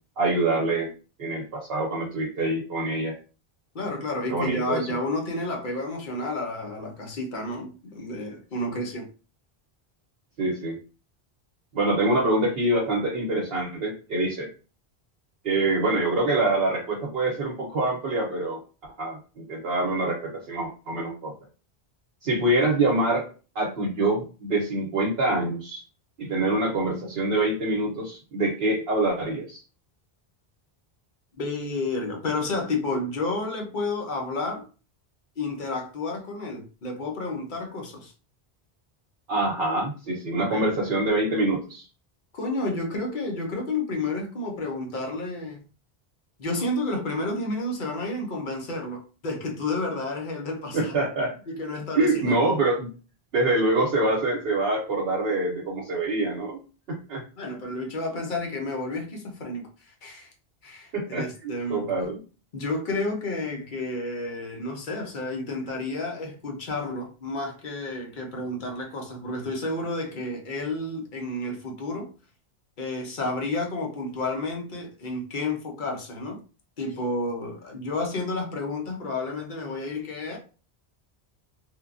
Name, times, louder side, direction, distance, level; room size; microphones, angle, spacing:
voice 1, 0.2-0.9 1.2-3.1 4.3-4.9 10.4-10.8 11.7-14.5 15.4-18.6 19.0-21.3 22.2-23.3 23.5-25.8 26.2-29.6 39.3-41.9 50.7-51.3 51.9-52.9 53.3-56.6 56.9-57.2 60.9-62.2, right 2 dB, 70° right, 0.9 m, -25 dB
voice 2, 3.7-9.1 31.4-34.7 35.4-38.1 40.3-40.7 42.3-45.6 46.4-50.9 51.5-52.5 57.4-60.3 60.6-61.9 62.5-72.1 72.8-76.4 76.8-80.4, left 2 dB, 55° left, 0.8 m, -31 dB
3.1 x 2.1 x 2.4 m
omnidirectional pair, 1.1 m